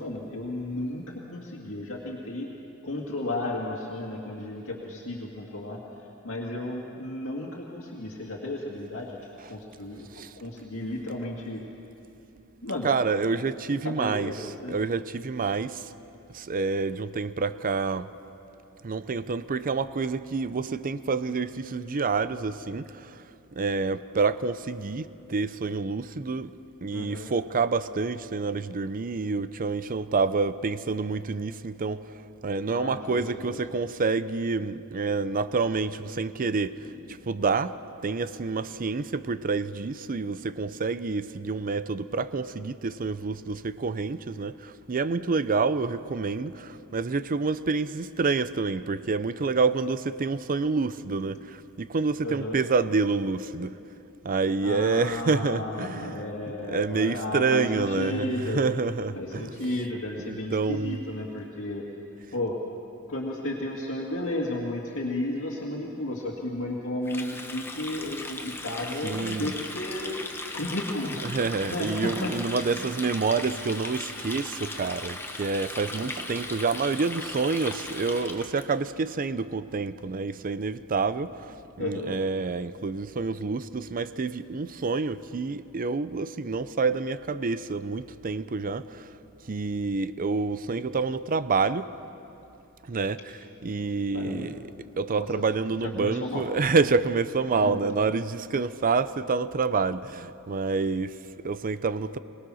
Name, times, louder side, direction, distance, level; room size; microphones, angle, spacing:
voice 1, 0.0-2.5 2.8-5.8 6.2-9.2 9.5-10.1 10.4-11.6 12.6-12.9 13.8-14.8 26.9-27.3 32.7-33.6 36.9-37.2 52.2-52.6 54.6-58.6 59.1-61.8 62.3-62.6 63.1-70.1 70.5-71.2 71.7-72.4 81.8-82.1 94.1-94.5 95.1-95.4 95.8-96.4 97.6-97.8, left 1 dB, 60° left, 2.3 m, -33 dB
voice 2, 12.8-14.3 14.7-15.9 16.3-18.1 18.8-23.2 23.6-53.8 54.2-56.2 56.7-59.4 60.2-61.0 69.0-69.5 71.2-89.1 89.5-91.9 92.9-94.6 95.0-102.2, right 4 dB, 40° right, 0.5 m, -28 dB
Water tap faucet, 67.0-78.6, left 2 dB, 10° left, 1.2 m, -38 dB
22.5 x 20.0 x 6.3 m
head